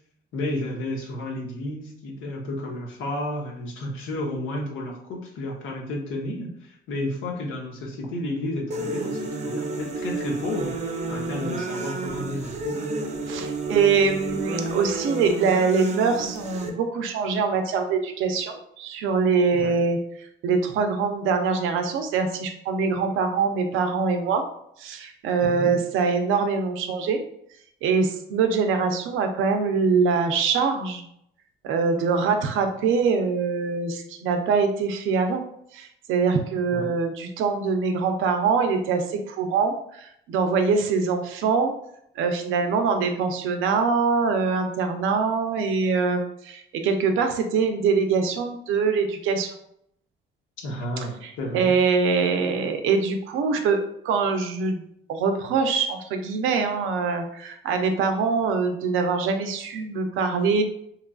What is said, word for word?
Mais ils avaient souvent l'église qui était un peu comme un phare, une structure au moins pour leur couple, ce qui leur permettait de tenir. Mais une fois que dans nos sociétés, l'église est tombée, on s'est retrouvé en fait très, très pauvre en termes de savoir comment vivre. Et mmh, aussi, les, la- les mœurs ont beaucoup changé en matière d'éducation sur Ouais, les, les trois grandes dernières générations. C'est-à-dire, si je prends mes grands-parents, mes parents et moi, euh, mmh ça a énormément changé. Et s- notre génération a quand même la charge euh, de rattraper euh, ce qui n'a pas été fait avant. C'est-à-dire ouais, que du temps de mes grands-parents, il était assez courant d'envoyer ses enfants euh, finalement dans des pensionnats, euh, internats, et, euh, et quelque part, c'était une délégation de l'éducation. ah, c'est vrai. Et, et du coup, je peux, quand je reproche, entre guillemets, hein, euh, à mes parents euh, de n'avoir jamais su me parler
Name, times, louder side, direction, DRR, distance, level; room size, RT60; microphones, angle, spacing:
voice 1, 0.3-10.8 11.1-12.9 19.5-19.8 25.4-25.7 36.7-36.9 50.6-51.8, left 1 dB, 85° left, 0 dB, 0.7 m, -32 dB
sound 1, 8.7-16.7, right 2 dB, 35° right, 0.5 m, -31 dB
voice 2, 13.3-20.0 20.4-24.4 24.8-27.2 27.8-31.0 31.6-35.4 35.7-41.7 42.2-49.6 51.2-60.6, right 5 dB, 85° right, 6 dB, 0.5 m, -23 dB
3.0 x 2.4 x 2.2 m, 0.72 s
cardioid pair, 90°, 20 cm